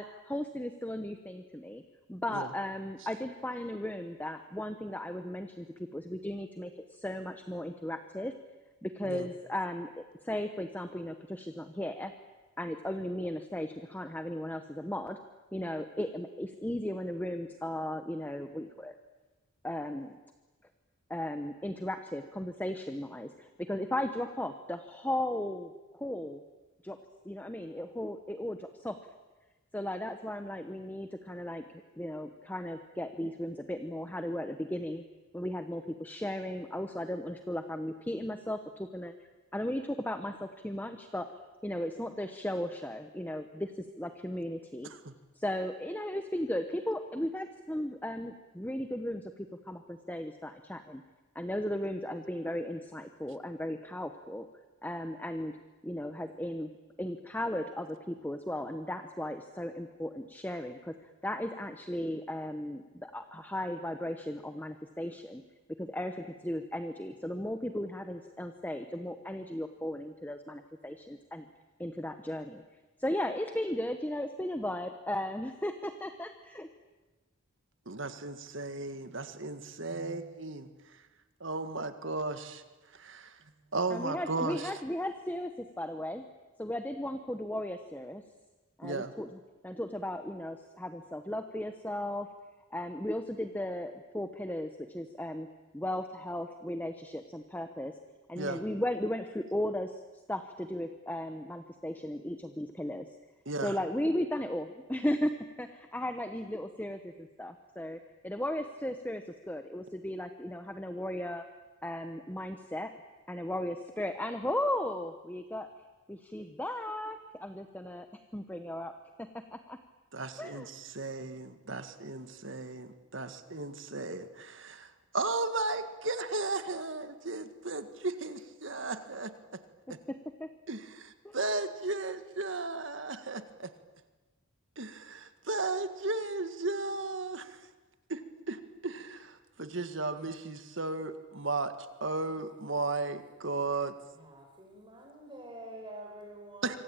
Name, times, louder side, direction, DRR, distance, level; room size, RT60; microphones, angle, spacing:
voice 1, 0.0-1.8 2.1-8.3 8.8-12.1 12.6-15.2 15.5-18.9 19.6-20.2 21.1-26.4 26.8-27.0 27.2-29.0 29.7-31.6 32.0-35.0 35.3-39.1 39.5-41.3 41.6-44.9 45.3-49.3 49.7-51.0 51.3-54.5 54.8-55.6 55.8-56.7 57.0-65.4 65.8-71.5 71.8-72.6 73.0-76.7 83.9-86.2 86.6-88.2 88.8-92.3 92.7-95.5 95.7-97.9 98.3-103.1 103.6-111.4 111.8-112.9 113.3-115.7 116.1-118.1 118.3-119.8 120.4-120.7 129.9-130.5 131.2-131.4, left 1 dB, 10° left, 7 dB, 1.0 m, -36 dB
voice 2, 77.9-80.7 81.4-82.6 82.9-83.4 83.7-84.7 88.8-89.1 98.4-98.6 103.5-103.8 120.1-129.3 129.9-130.0 130.7-133.7 134.8-137.6 138.1-138.2 138.5-141.7 142.0-143.9 146.6-146.8, right 3 dB, 60° right, 10 dB, 1.8 m, -35 dB
voice 3, 144.1-146.8, right 1 dB, 20° right, 1 dB, 6.3 m, -47 dB
26.0 x 25.0 x 9.0 m, 1.2 s
head